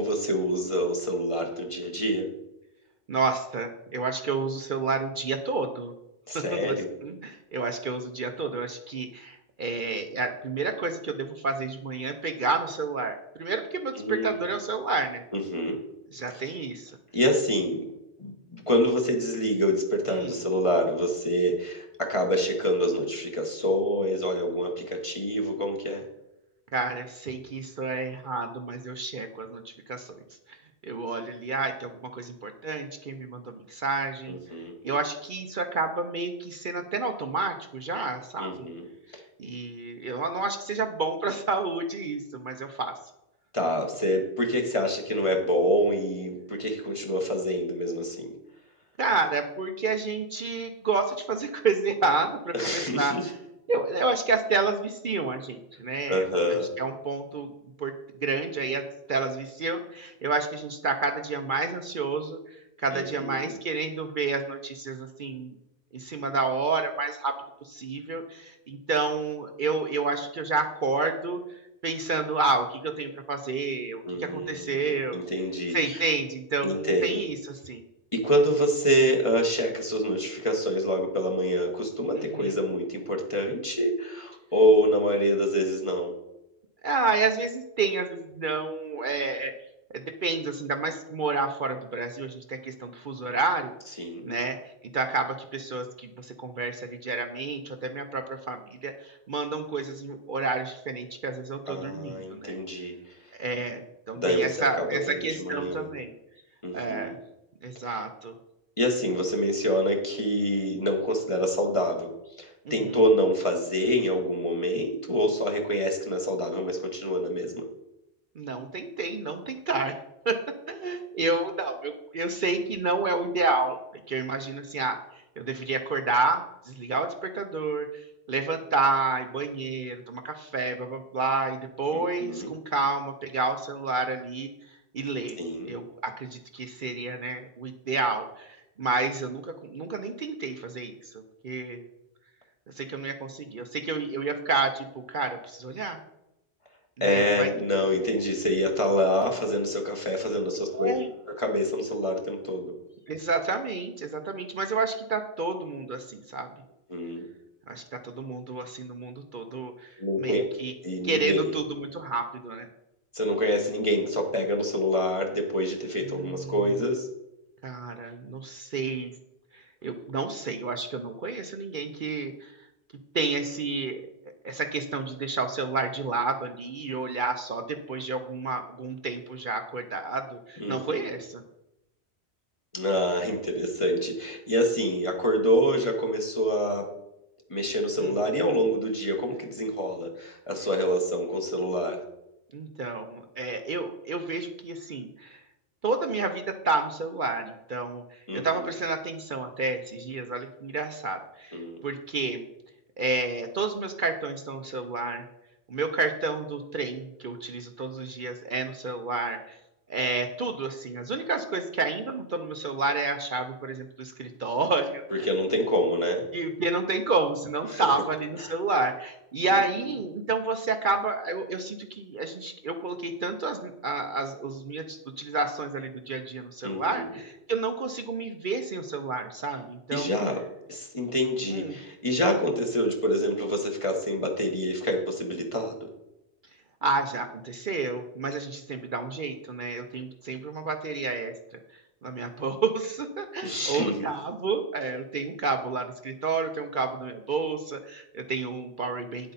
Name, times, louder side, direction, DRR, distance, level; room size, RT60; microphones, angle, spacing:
voice 1, 0.0-2.3 6.3-6.9 13.9-14.4 15.3-15.8 17.1-17.9 18.2-26.0 34.3-34.7 38.4-38.9 39.1-39.2 43.5-48.3 52.5-53.2 56.1-56.7 62.9-63.5 74.0-76.0 76.6-77.2 78.1-86.1 94.0-94.3 101.7-103.0 104.1-105.9 106.6-107.2 107.8-108.0 108.8-117.7 131.9-132.5 135.4-135.7 147.0-150.9 151.4-152.7 156.9-157.3 160.0-160.4 160.8-161.5 163.1-167.1 180.6-181.1 182.7-186.9 187.5-192.0 198.3-198.4 201.5-201.8 215.1-216.3 217.7-217.9 219.5-219.6 226.6-227.1 229.9-230.4 230.7-235.8 243.4-243.9, equal, 30° left, 2 dB, 1.4 m, -26 dB
voice 2, 3.1-5.9 6.3-6.8 7.0-15.2 16.1-16.9 20.1-20.4 26.7-30.2 30.5-30.6 30.8-34.4 34.8-38.7 39.4-42.9 49.0-53.1 53.7-56.2 56.5-57.5 57.8-57.9 58.2-65.5 65.9-67.3 67.6-75.2 75.7-77.8 82.1-82.6 86.8-89.5 89.9-94.6 94.9-102.6 103.3-106.1 106.7-107.2 107.6-108.3 112.6-113.0 118.4-120.4 120.7-135.4 135.7-141.8 142.8-146.0 147.0-147.5 150.7-151.1 153.1-156.5 157.7-160.7 161.0-162.7 166.0-166.8 167.6-169.1 169.5-172.5 173.1-174.0 174.4-181.4 188.0-188.2 192.5-195.4 195.8-202.4 203.0-205.2 205.7-209.6 209.9-215.3 216.3-230.1 231.5-231.8 236.8-241.3 242.0-249.3, right 3 dB, 50° right, 6 dB, 0.8 m, -30 dB
9.7 x 7.8 x 4.1 m, 0.88 s
omnidirectional pair, 1.1 m